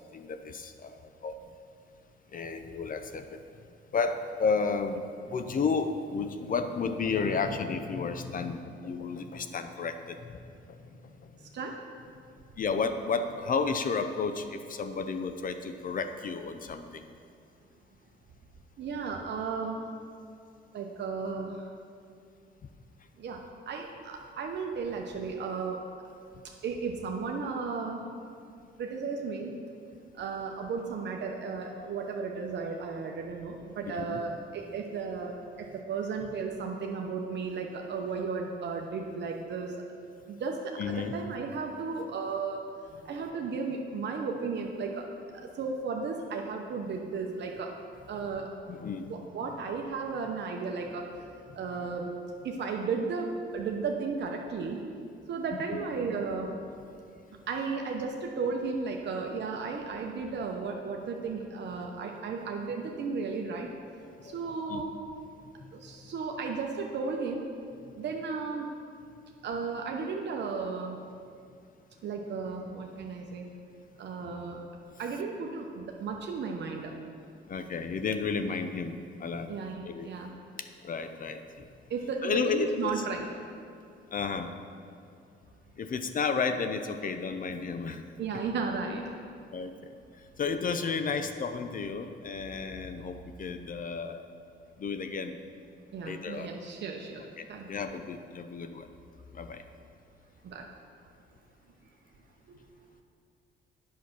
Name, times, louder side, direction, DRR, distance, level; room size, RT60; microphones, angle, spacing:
voice 1, 0.0-1.3 2.3-3.4 3.9-10.4 10.7-11.3 12.6-17.0 33.9-34.2 40.8-41.1 48.7-49.1 55.7-55.8 64.2-64.4 64.7-64.8 65.6-65.7 77.5-79.5 79.8-80.3 80.6-81.7 82.2-82.9 84.1-84.5 85.8-88.0 89.5-89.9 90.4-94.2 94.8-95.4 96.1-96.5 97.4-98.9 99.3-99.6, left 5 dB, 45° left, 8 dB, 0.6 m, -32 dB
voice 2, 18.8-19.9 20.7-21.7 23.2-23.4 23.7-25.8 26.6-28.0 28.8-29.6 30.2-39.7 40.3-42.6 43.0-45.0 45.3-47.7 48.1-48.5 49.1-51.3 51.5-52.1 52.4-54.8 55.3-56.6 57.5-63.7 64.2-65.0 65.7-67.5 67.9-68.7 69.4-71.0 72.0-73.4 74.0-74.6 75.0-76.9 79.5-80.3 81.9-83.3 88.2-89.1 95.9-97.2 97.5-97.8 100.4-100.7 102.5-102.6, right 4 dB, 60° right, 1 dB, 0.8 m, -34 dB
8.4 x 6.4 x 5.9 m, 2.3 s
cardioid pair, 90°, 20 cm